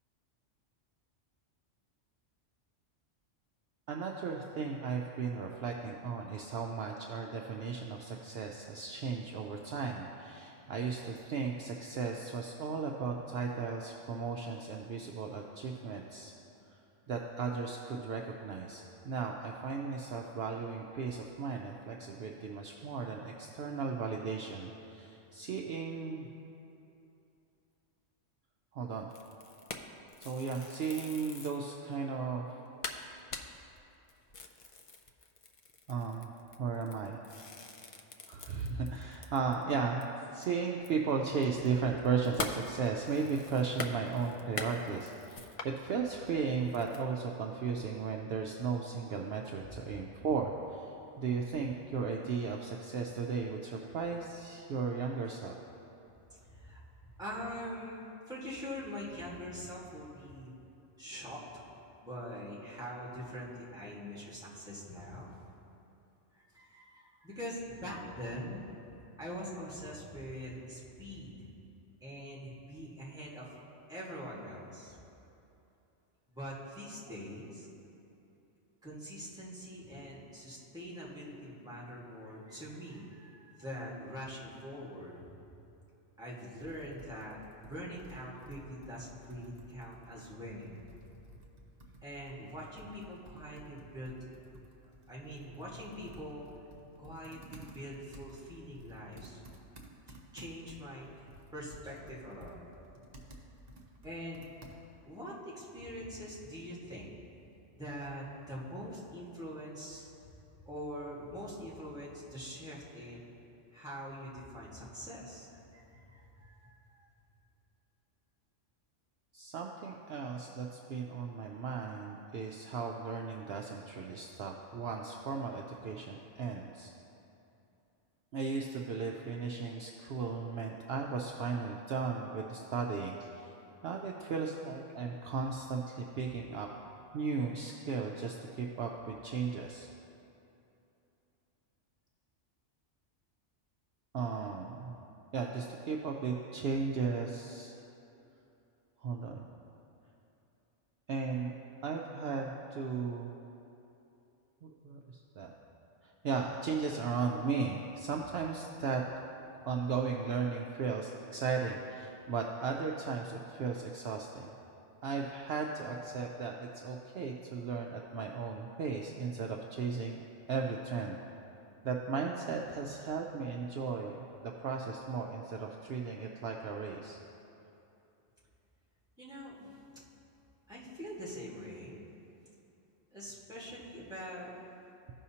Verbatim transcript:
Another thing I've been reflecting on is how much our definition of success has changed over time. I used to think success was all about titles, promotions, and visible achievements that others could recognize. Now, I find myself valuing peace of mind and flexibility much more than external validation. Seeing, hold on. So yeah, seeing those kind of, um, where am I? Uh, yeah, seeing people chase different versions of success made me question my own priorities. It feels freeing but also confusing when there's no single metric to aim for. Do you think your idea of success today would surprise your younger self? I'm pretty sure my younger self will be shocked by how differently I measure success now. Because back then, I was obsessed with speed and being ahead of everyone else. But these days, consistency and sustainability matter more to me than rushing forward. I've learned that burning out quickly doesn't really count as winning. And watching people quietly build, I mean, watching people quietly build fulfilling lives changed my perspective a lot. And what experiences do you think that the most influence or most influence the shift in how you define success? Something else that's been on my mind is how learning doesn't really stop once formal education ends. I used to believe finishing school meant I was finally done with studying. Now it feels like I'm constantly picking up new skills just to keep up with changes. Um, yeah, just to keep up with changes. Hold on. And I've had to. Where is that? Yeah, changes around me. Sometimes that ongoing learning feels exciting, but other times it feels exhausting. I've had to accept that it's okay to learn at my own pace instead of chasing every trend. That mindset has helped me enjoy the process more instead of treating it like a race. You know, I feel the same way, especially about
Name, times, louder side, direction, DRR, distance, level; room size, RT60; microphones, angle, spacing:
voice 1, 3.9-16.3 16.7-16.8 17.1-26.3 28.7-29.1 30.2-32.6 35.9-36.3 36.6-37.2 38.3-40.0 40.3-55.5 119.3-126.9 128.3-133.5 133.8-136.7 137.1-139.9 144.1-144.9 145.3-147.9 149.0-149.5 151.1-151.6 151.8-153.4 154.6-155.5 156.0-159.0 159.6-164.5 165.0-170.2 170.5-171.2 171.8-174.3 174.6-177.2, right 5 dB, 65° right, 1 dB, 0.7 m, -36 dB
sound 1, 29.1-31.6 32.2-32.3 32.5-32.6 32.8-39.7 40.0-40.1 40.4-45.7 46.3-47.0, left 3 dB, 60° left, 0.3 m, -43 dB
voice 2, 49.6-49.9 55.2-55.3 56.3-60.5 61.0-61.6 62.0-65.3 66.3-68.6 69.2-71.5 72.0-73.5 73.9-75.0 76.3-77.7 78.8-85.3 86.2-87.4 87.7-90.8 92.0-94.2 95.1-96.5 97.0-99.4 100.3-101.3 101.5-102.6 104.0-104.5 105.0-107.1 107.7-110.1 110.6-113.3 113.7-117.1 158.1-158.2 159.6-159.7 179.2-180.0 180.7-182.0 183.1-184.5, equal, 5° right, -6 dB, 1.5 m, -44 dB
Computer keyboard, 86.6-105.1, right 1 dB, 40° right, 0.9 m, -55 dB
15.5 x 5.5 x 2.8 m, 2.8 s
omnidirectional pair, 1.2 m